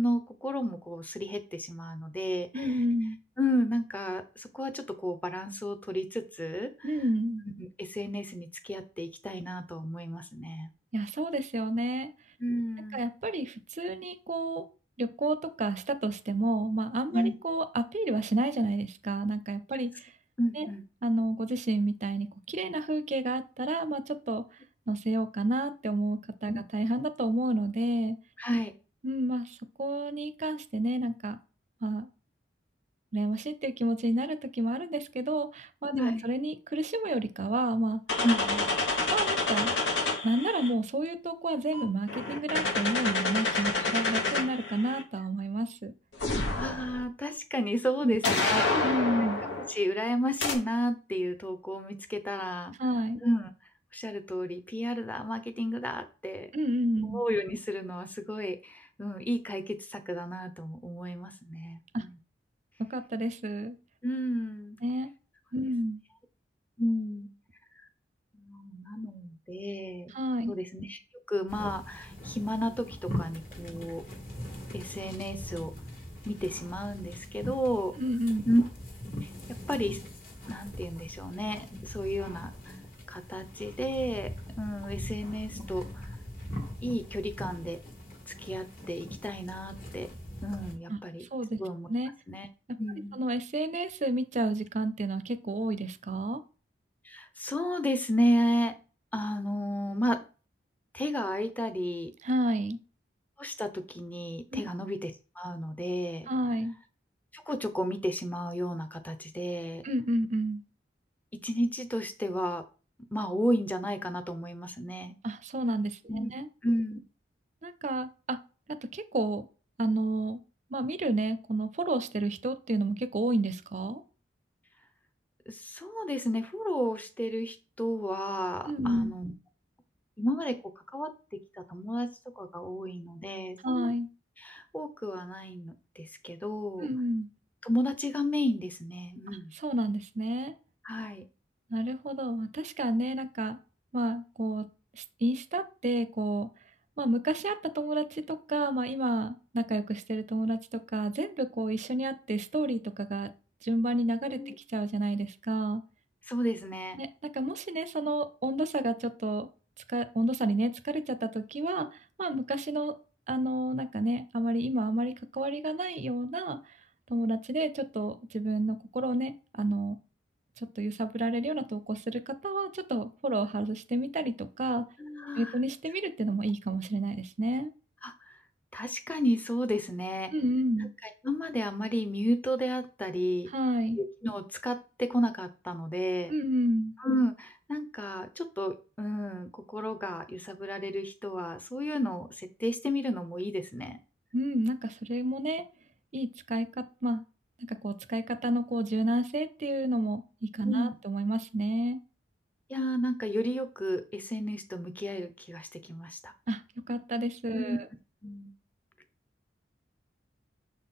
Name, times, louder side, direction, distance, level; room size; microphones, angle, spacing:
voice 1, 0.0-2.8 3.4-6.9 7.6-10.7 12.4-13.0 17.1-17.3 20.4-20.8 26.5-26.6 28.4-28.7 35.9-36.3 38.2-38.7 43.6-43.9 46.6-48.7 49.7-52.7 53.2-53.5 53.9-56.5 57.1-62.1 64.0-64.8 66.8-67.3 68.3-70.1 70.5-71.0 71.3-74.0 74.7-75.7 76.2-77.9 78.5-78.6 79.2-79.3 79.7-80.0 80.5-82.8 83.1-84.3 84.6-86.1 86.8-87.8 88.3-90.1 90.4-91.2 91.6-91.9 92.3-92.5 92.8-93.2 97.0-98.7 99.1-100.2 100.9-102.1 103.4-106.3 107.3-109.8 111.4-112.6 113.1-115.1 116.1-116.3 116.6-117.0 125.5-129.3 130.2-131.1 131.5-132.1 132.4-133.9 134.4-136.9 137.6-139.5 140.8-141.2 154.3-154.5 156.3-157.0 175.0-175.5 178.0-178.3 178.7-180.3 181.0-183.5 184.0-186.3 187.0-194.0 200.7-200.9 202.7-206.3 207.5-207.8 208.2-208.5, equal, 10° left, 0.6 m, -32 dB
voice 2, 2.5-3.2 6.8-7.4 10.9-12.1 12.9-14.7 15.0-20.1 20.5-20.7 21.0-24.4 24.9-28.2 29.0-31.4 31.8-32.1 33.1-38.0 39.1-39.7 40.2-45.9 48.0-48.2 48.7-49.4 52.8-53.2 56.5-57.2 61.9-62.1 62.9-63.8 64.8-65.1 65.5-66.0 70.1-70.5 78.0-78.4 90.9-91.6 91.9-92.1 93.1-96.4 102.2-102.8 104.5-104.6 106.3-106.8 109.8-110.6 115.2-116.0 116.3-116.5 117.6-118.4 118.9-119.5 119.8-120.4 120.7-124.0 128.7-129.1 133.6-134.1 136.8-137.3 139.3-140.5 141.7-143.6 143.9-144.6 144.9-146.5 147.0-153.3 153.6-154.4 154.7-155.8 157.0-157.1 157.3-159.5 159.9-162.9 163.3-166.6 167.1-170.0 170.8-174.8 175.4-177.7 180.3-180.9 183.5-184.0 186.3-186.9 194.3-195.6 196.1-197.2 197.7-202.0 206.5-206.6 206.9-207.9, right 1 dB, 40° right, 0.5 m, -30 dB
sound 1, 38.1-40.7 41.7-45.0 46.2-47.0 48.2-49.7 50.4-50.5, left 3 dB, 85° left, 1.4 m, -29 dB
sound 2, 71.5-90.8, equal, 45° left, 1.5 m, -41 dB
6.5 x 4.3 x 3.7 m
head